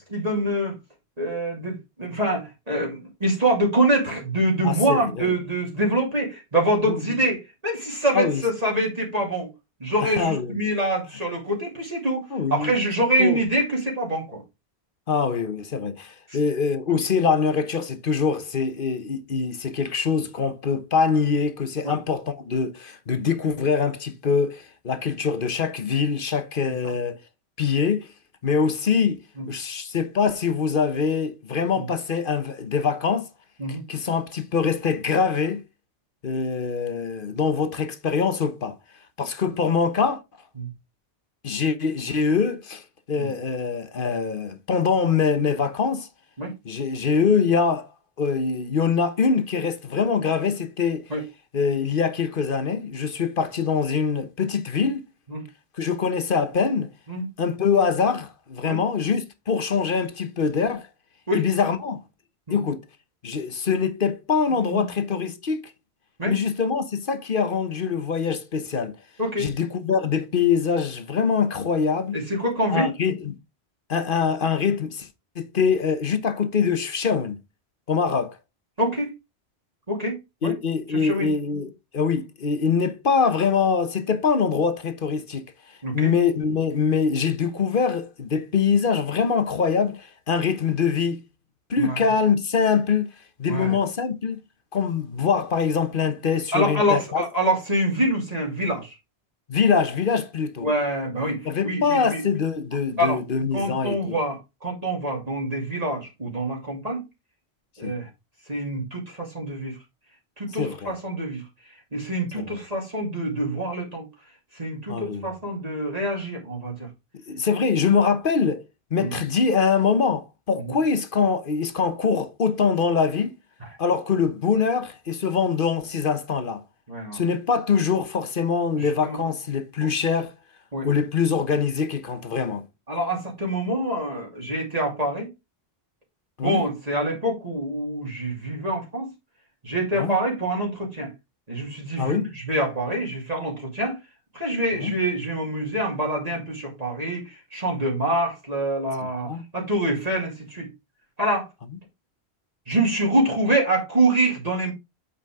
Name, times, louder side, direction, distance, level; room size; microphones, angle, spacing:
voice 1, 0.1-0.8 1.2-9.5 9.8-12.2 12.5-14.4 16.3-16.4 21.8-22.0 29.4-29.5 31.8-31.9 33.6-33.8 40.6-40.7 43.2-43.3 46.4-46.5 51.1-51.2 55.3-55.4 57.1-57.3 58.6-58.8 61.3-61.4 62.5-62.6 64.5-64.9 66.2-66.3 69.2-69.5 72.1-72.9 78.8-79.1 79.9-80.6 80.9-81.3 85.8-86.1 91.8-92.0 93.5-93.8 96.5-98.9 100.6-102.2 103.0-103.2 103.5-107.0 107.8-108.1 108.5-109.7 110.4-111.4 111.9-114.1 114.6-116.9 119.0-119.2 120.6-120.8 126.9-127.2 128.8-129.2 129.8-129.9 130.7-130.9 132.9-135.3 136.4-139.1 139.6-141.1 141.5-144.0 144.3-150.7 151.2-151.5 152.7-154.7, right 1 dB, 40° right, 2.8 m, -25 dB
voice 2, 4.6-5.4 6.9-7.1 8.1-8.4 10.0-10.7 12.3-12.7 13.2-13.4 15.1-27.2 27.6-28.1 28.4-29.2 29.5-33.3 33.7-35.6 36.2-38.7 39.2-40.2 41.4-46.1 46.6-47.9 48.2-51.0 51.5-55.1 55.8-56.9 57.4-60.9 61.3-62.0 62.5-62.8 63.2-65.6 66.3-69.0 69.4-72.2 72.7-73.4 73.9-75.1 75.3-77.4 77.9-78.3 80.4-85.4 85.9-91.2 91.7-93.1 93.4-94.4 94.7-97.2 99.5-100.7 101.4-104.2 107.8-108.0 110.5-110.9 112.3-112.6 114.9-115.3 117.3-118.6 118.9-123.3 123.8-126.6 127.1-130.3 130.8-132.7 136.4-136.6 139.9-140.2 142.0-142.3 144.7-145.0 149.0-149.4, left 6 dB, 55° left, 1.3 m, -24 dB
8.1 x 5.6 x 3.6 m
omnidirectional pair, 1.1 m